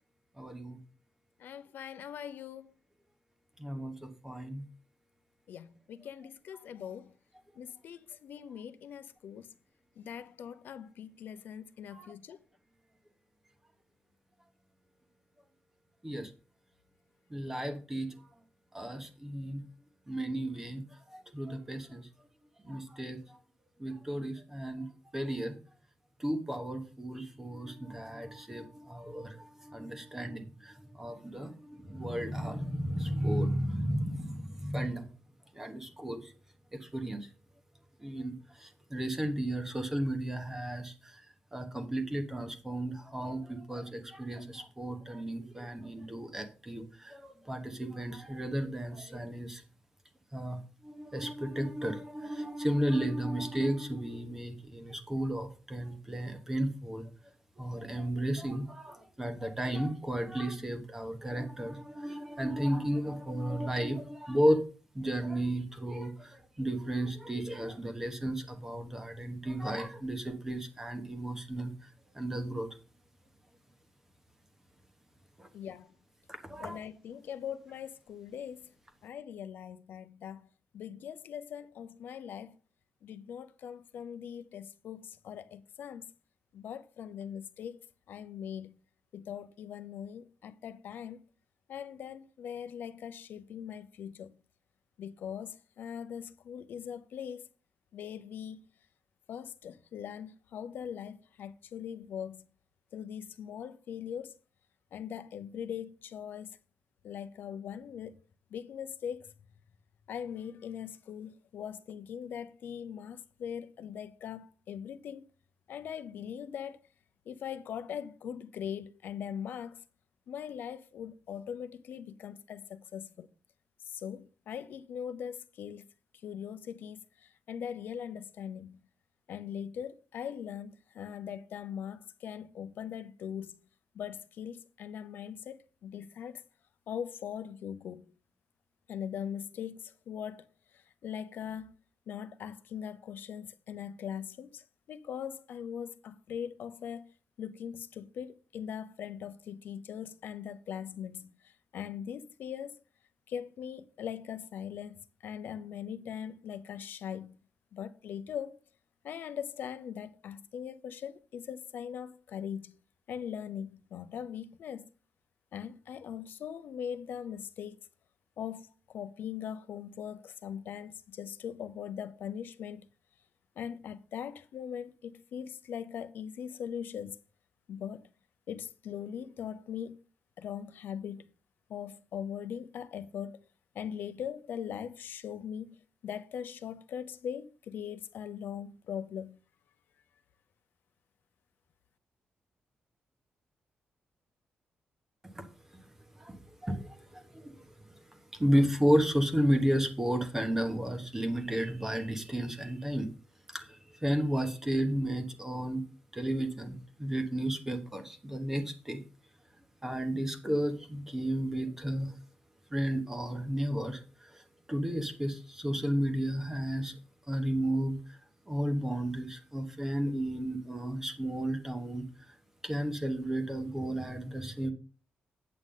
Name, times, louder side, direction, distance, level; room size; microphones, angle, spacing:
voice 1, 0.4-0.8 3.6-4.7 11.9-12.1 16.0-16.3 17.3-18.1 18.7-19.6 20.1-22.1 22.6-23.4 23.8-25.6 26.2-35.1 35.5-36.3 36.7-37.3 38.0-41.3 41.5-49.6 50.3-57.1 57.6-64.6 64.9-72.7 75.4-75.5 76.3-76.8 195.3-195.4 196.2-197.6 198.3-203.1 203.5-205.8 206.1-209.0 209.8-212.1 212.7-214.4 214.7-216.9 217.3-218.2 218.5-222.3 222.6-224.7, right 1 dB, 10° right, 1.2 m, -33 dB
voice 2, 1.4-2.7 5.5-7.1 7.6-9.5 10.0-12.4 75.5-75.9 76.6-78.7 79.0-82.6 83.0-86.1 86.5-88.8 89.1-91.2 91.7-94.4 95.0-97.5 97.9-98.7 99.3-102.5 102.9-104.3 104.9-106.6 107.0-108.2 108.5-109.3 110.1-115.2 115.7-116.8 117.3-119.8 120.3-123.3 123.9-125.8 126.2-128.8 129.3-133.6 133.9-136.4 136.9-138.0 138.9-140.5 141.0-141.7 142.1-147.1 147.4-152.8 153.3-157.4 157.7-158.6 159.0-162.8 163.1-164.9 165.5-167.8 168.4-172.8 173.6-177.2 177.7-178.1 178.5-180.0 180.4-181.2 181.7-183.4 183.7-185.8 186.0-189.4, left 8 dB, 75° left, 0.7 m, -41 dB
8.6 x 8.1 x 3.8 m
wide cardioid pair, 165°, 3 cm